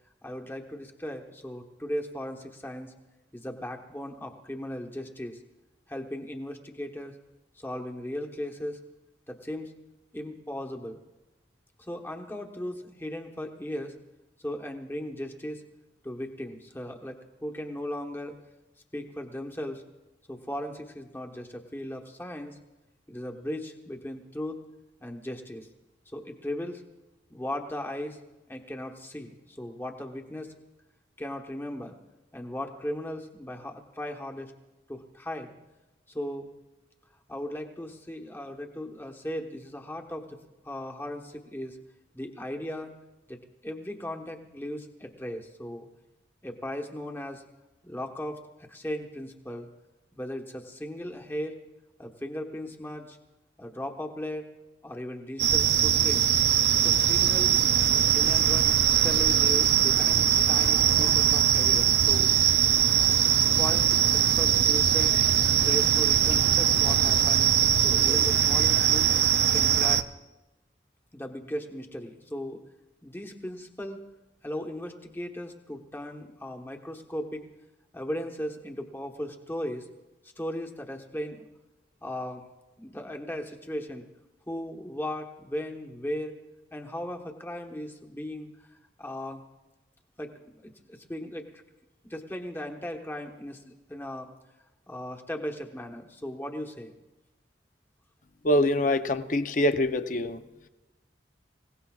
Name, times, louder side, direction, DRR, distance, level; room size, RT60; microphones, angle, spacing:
voice 1, 0.2-2.9 3.3-5.4 5.9-7.1 7.6-8.8 9.3-9.7 10.1-11.0 11.8-13.9 14.4-15.6 16.0-18.4 18.9-19.8 20.3-22.6 23.1-24.6 25.0-25.7 26.1-26.8 27.3-28.2 28.5-30.5 31.2-32.0 32.3-34.5 34.9-35.5 36.1-36.5 37.3-40.4 40.6-41.8 42.1-42.9 43.3-45.9 46.4-47.4 47.8-48.4 48.7-49.7 50.1-51.6 52.0-53.2 53.6-54.5 54.8-56.3 56.8-57.6 58.1-58.8 59.0-62.4 63.6-65.2 65.6-67.5 67.8-69.1 69.5-70.1 71.1-72.6 73.0-74.0 74.4-77.5 77.9-79.9 80.4-81.4 82.0-82.4 82.8-84.1 84.5-86.3 86.7-88.7 89.0-89.4 90.2-91.6 92.0-94.3 94.9-96.9, left 1 dB, 10° left, 2 dB, 1.1 m, -37 dB
sound 1, 55.4-70.0, right 10 dB, 65° right, 0.5 m, -22 dB
voice 2, 98.4-100.4, left 1 dB, 45° left, 9 dB, 0.7 m, -24 dB
27.0 x 17.0 x 2.4 m, 1.1 s
head